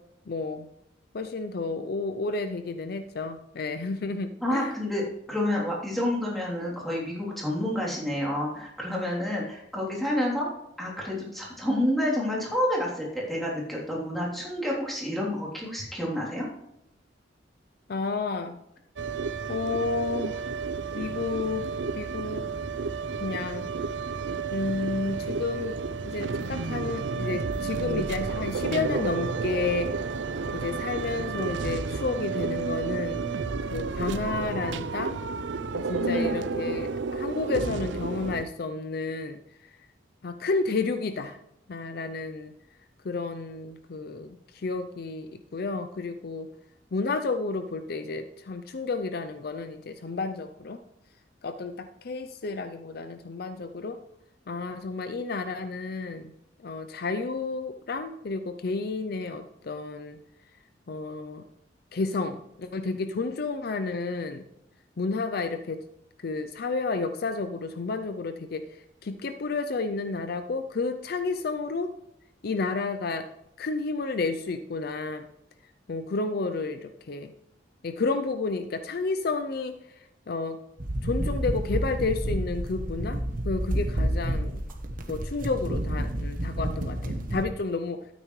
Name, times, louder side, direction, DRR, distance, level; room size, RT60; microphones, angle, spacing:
voice 1, 0.3-0.7 1.1-4.7 17.9-18.6 19.5-20.5 20.9-21.7 22.0-22.4 23.2-23.7 24.5-25.7 26.0-29.9 30.5-33.2 33.7-35.2 35.7-39.4 40.2-41.4 41.7-42.5 43.0-46.5 46.9-50.8 51.4-54.0 54.5-56.3 56.6-60.2 60.9-61.4 61.9-64.4 65.0-65.8 66.2-71.9 72.4-73.3 73.6-75.3 75.9-77.3 77.8-79.7 80.3-80.6 81.0-84.6 85.1-88.0, left 3 dB, 55° left, 9 dB, 0.5 m, -31 dB
voice 2, 4.4-5.0 5.3-10.5 10.8-16.5 36.0-36.7, left 1 dB, ahead, -5 dB, 3.2 m, -29 dB
sound 1, 19.0-38.4, right 4 dB, 80° right, 0.6 m, -31 dB
sound 2, 80.8-87.4, right 1 dB, 50° right, 1.1 m, -30 dB
12.5 x 9.2 x 3.2 m, 0.83 s
head